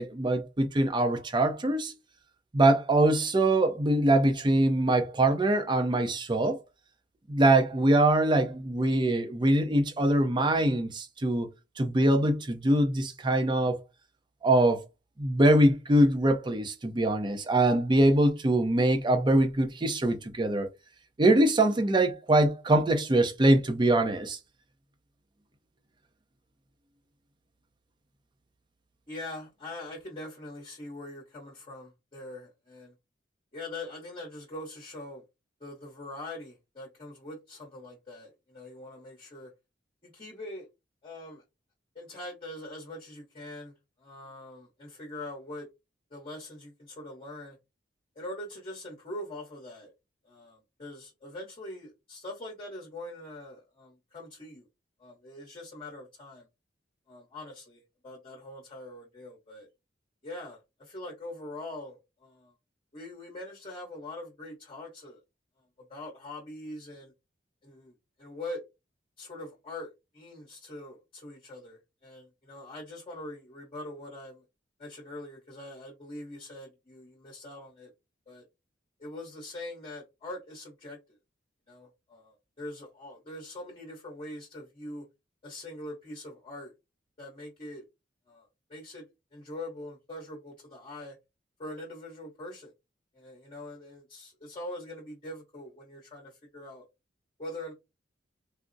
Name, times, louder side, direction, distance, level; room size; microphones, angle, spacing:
voice 1, 0.0-1.9 2.5-6.6 7.3-11.5 11.8-13.8 14.4-14.8 15.2-20.7 21.2-24.4, right 1 dB, 25° right, 0.5 m, -23 dB
voice 2, 29.1-32.9 33.5-35.2 35.6-39.5 40.1-40.7 41.0-41.4 41.9-43.7 44.0-45.7 46.1-47.6 48.2-49.9 50.2-54.7 55.0-56.5 57.1-59.7 60.2-62.5 62.9-65.2 65.9-67.1 67.6-67.9 68.2-68.6 69.2-74.4 74.8-77.9 78.3-78.4 79.0-81.0 81.7-85.0 85.4-86.7 87.2-87.8 88.3-89.1 89.3-91.1 91.6-92.7 93.1-96.8 97.4-97.7, left 1 dB, 30° left, 0.9 m, -43 dB
3.5 x 2.0 x 2.5 m
head